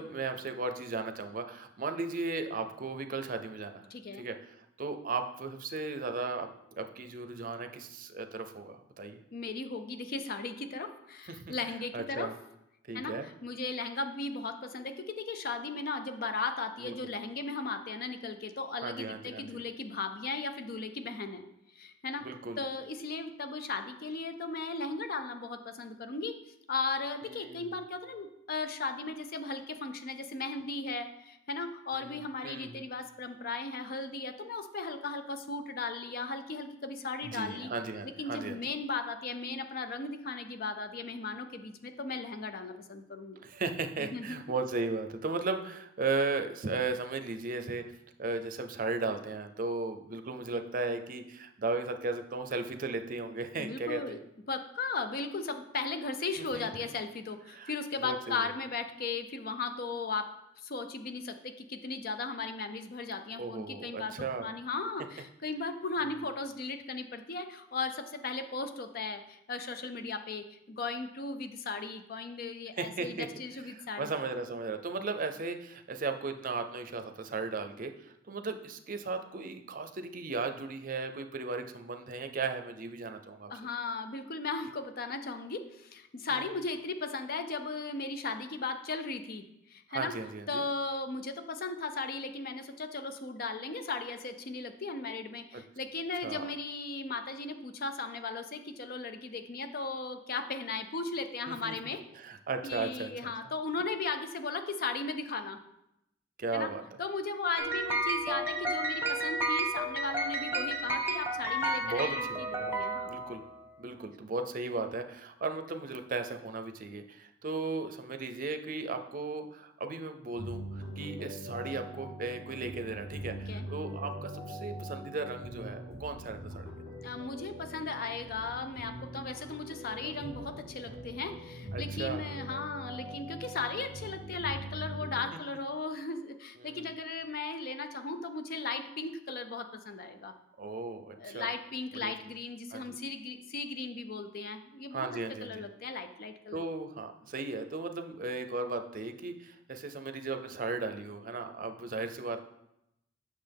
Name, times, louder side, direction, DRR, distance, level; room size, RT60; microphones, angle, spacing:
voice 1, 0.0-3.9 4.2-6.5 6.8-9.2 11.3-11.5 11.9-12.3 12.9-13.3 16.8-16.9 18.8-19.5 22.2-22.6 27.2-27.7 31.9-32.2 32.4-32.8 37.2-38.6 43.4-47.8 48.2-54.2 56.5-56.9 57.5-57.7 58.0-58.5 63.4-64.5 72.7-73.3 73.6-83.5 86.3-86.5 89.9-90.6 95.5-95.6 96.2-96.5 101.5-101.7 102.2-103.3 106.4-106.8 111.8-112.8 113.0-113.4 113.8-126.8 131.7-132.3 136.6-136.9 140.6-141.5 141.9-142.1 142.7-143.0 144.9-145.6 146.5-152.4, right 3 dB, 50° right, 8 dB, 0.6 m, -36 dB
voice 2, 3.9-4.3 9.3-12.3 12.9-21.4 21.7-22.3 22.6-26.4 26.7-37.7 38.0-43.4 44.0-44.4 53.6-54.2 54.5-74.1 75.0-75.1 83.5-90.1 90.5-102.0 102.6-105.6 106.5-106.7 107.0-113.2 123.5-123.6 127.0-140.3 141.2-145.1 145.4-146.6, left 4 dB, 50° left, 9 dB, 0.6 m, -37 dB
sound 1, 107.6-113.6, right 1 dB, 10° right, 1.0 m, -32 dB
sound 2, 120.4-135.2, equal, 70° left, 3.0 m, -42 dB
7.7 x 6.2 x 3.5 m, 0.81 s
head